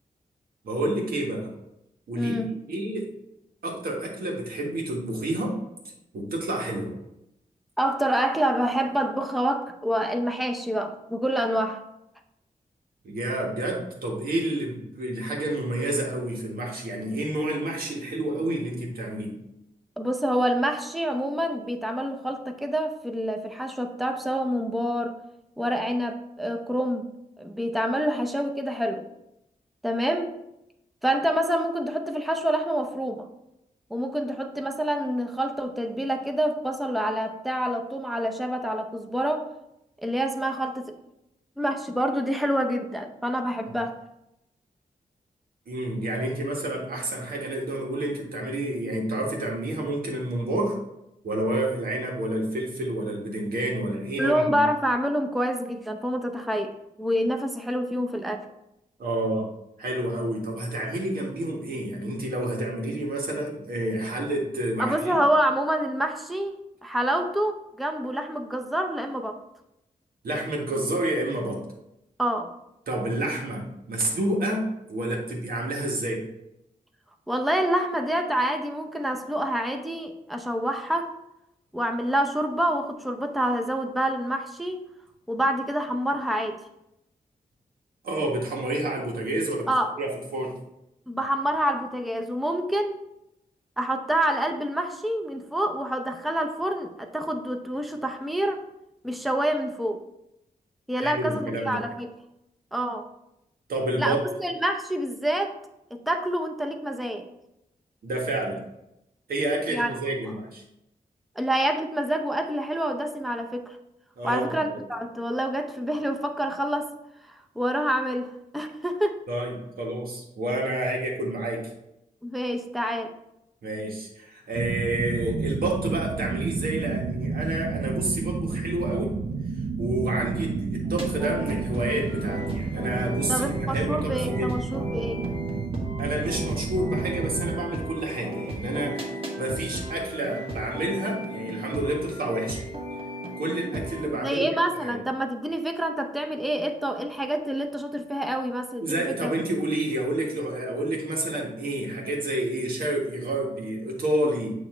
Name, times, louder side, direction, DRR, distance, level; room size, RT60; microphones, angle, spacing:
voice 1, 0.6-1.5 2.1-3.1 3.6-5.6 6.1-6.9 13.0-19.4 45.7-50.8 51.2-54.6 59.0-59.5 59.8-65.2 70.2-71.6 72.9-76.2 88.0-89.7 90.0-90.6 101.0-101.8 103.7-104.2 108.0-108.6 109.3-110.6 114.2-114.8 119.3-121.7 123.6-129.2 129.8-134.6 136.0-139.1 139.4-142.7 143.4-144.5 144.8-145.0 148.8-154.5, right 1 dB, 90° right, -1 dB, 1.6 m, -29 dB
voice 2, 2.2-2.6 7.8-11.8 20.0-25.2 25.6-27.1 27.4-29.1 29.8-30.3 31.0-33.3 33.9-39.5 40.0-40.9 41.6-43.9 54.2-56.7 57.0-58.4 64.8-69.4 72.2-72.5 77.3-81.1 81.7-84.8 85.3-86.6 89.7-90.0 91.1-93.0 93.8-98.6 99.0-100.0 100.9-102.1 102.7-103.1 104.0-105.5 105.9-107.3 109.7-109.9 111.4-113.8 114.2-116.9 117.3-119.2 122.2-123.1 133.3-135.3 144.2-149.3, right 1 dB, ahead, 5 dB, 0.6 m, -27 dB
sound 1, 124.5-137.6, right 4 dB, 60° right, 0.6 m, -31 dB
sound 2, 130.8-144.1, right 1 dB, 40° right, 1.4 m, -35 dB
8.6 x 3.0 x 4.4 m, 0.86 s
wide cardioid pair, 105°, 15 cm